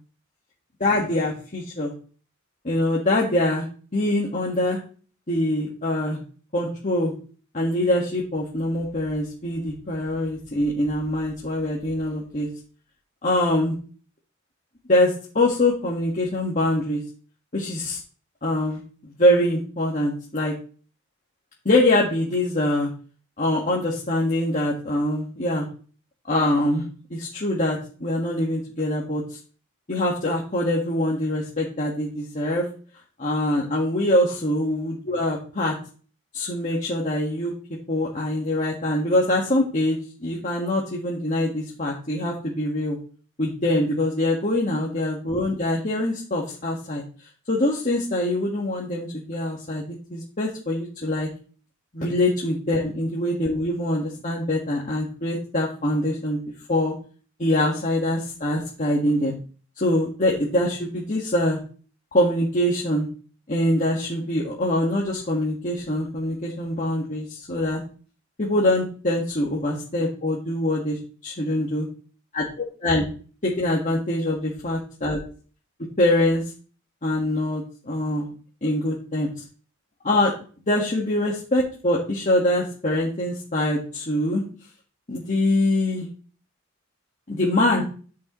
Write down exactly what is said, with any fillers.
that their future, you know, that they are being under the uh, control and leadership of normal parents be the priority in our minds while we are doing all of this. Um, there's also communication boundaries, which is um, very important. Like, let there be this uh, uh, understanding that, um, yeah, um, it's true that we are not living together, but you have to accord everyone the respect that they deserve. Uh, and we also will do our part to make sure that you people are in the right hand. Because at some age, you cannot even deny this fact. You have to be real with them because they are going out, they are grown, they are hearing stuffs outside. So those things that you wouldn't want them to hear outside, it is best for you to like relate with them in the way they will even understand better and create that foundation before the outsider starts guiding them. So like, there should be this uh, communication, and there should be uh, not just communication, communication boundaries, so that people don't tend to overstep or do what they shouldn't do at the time, taking advantage of the fact that the parents are not uh, in good terms. Uh, there should be respect for each other's parenting style too. The the man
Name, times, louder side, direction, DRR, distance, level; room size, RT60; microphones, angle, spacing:
voice 1, 0.8-1.9 2.6-3.7 3.9-4.8 5.3-6.2 6.5-7.1 7.5-12.5 13.2-13.8 14.9-17.0 17.5-18.0 18.4-20.6 21.7-22.9 23.4-25.7 26.3-26.8 27.1-29.2 29.9-32.7 33.2-35.7 36.3-37.5 37.9-43.0 43.4-47.0 47.5-51.3 51.9-56.4 56.7-56.9 57.4-59.3 59.8-61.6 62.1-63.1 63.5-67.8 68.4-70.9 71.2-71.9 72.3-73.0 73.4-75.2 76.0-76.4 77.0-78.3 78.6-79.3 80.0-80.3 80.7-84.4 85.1-86.1 87.3-87.8, left 1 dB, 40° left, -3 dB, 1.7 m, -24 dB
13.5 x 6.4 x 3.1 m, 0.40 s
head